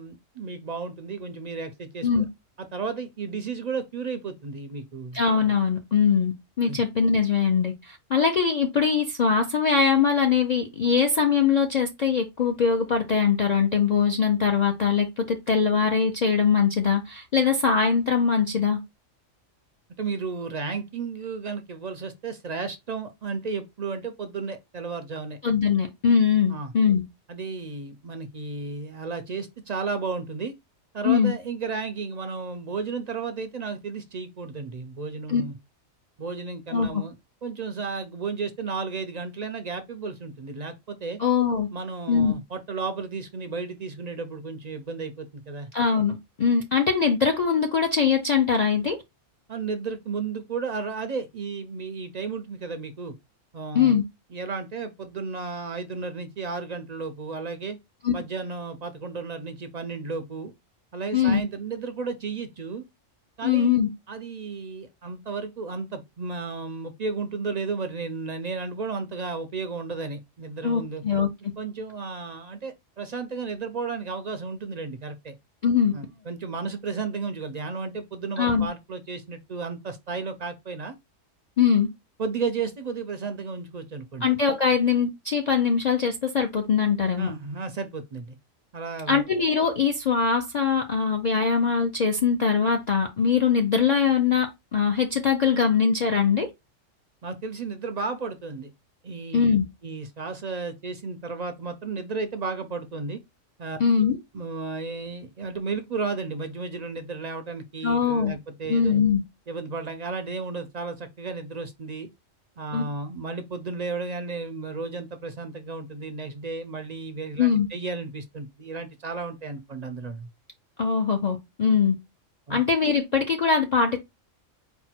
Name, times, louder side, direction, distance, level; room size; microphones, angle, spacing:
voice 1, 0.0-2.2 2.6-5.2 6.6-6.8 20.0-25.4 26.5-26.7 27.3-30.5 30.9-35.5 36.2-37.2 37.4-41.2 41.7-45.7 49.5-53.1 53.5-54.0 54.3-57.8 58.1-60.5 60.9-62.8 63.4-63.7 64.1-71.0 71.6-75.4 75.9-81.0 82.2-84.3 87.2-88.4 88.7-89.3 97.2-98.7 99.0-99.6 99.8-103.2 103.6-103.8 104.3-109.0 109.5-112.1 112.6-120.3 122.5-122.6, right 4 dB, 60° right, 0.4 m, -33 dB
voice 2, 5.1-18.8 25.4-27.0 31.0-31.3 35.3-35.4 36.7-37.0 41.2-41.7 42.1-42.3 45.7-49.0 53.7-54.0 58.0-58.1 61.1-61.4 63.4-63.9 70.6-71.3 75.6-75.9 78.4-78.7 81.6-81.9 84.2-87.3 89.1-96.5 99.3-99.7 103.8-104.2 107.8-108.3 108.7-109.2 112.7-112.8 117.4-117.7 120.8-122.0 122.5-124.0, left 6 dB, 60° left, 0.4 m, -22 dB
4.5 x 2.2 x 4.2 m
omnidirectional pair, 1.4 m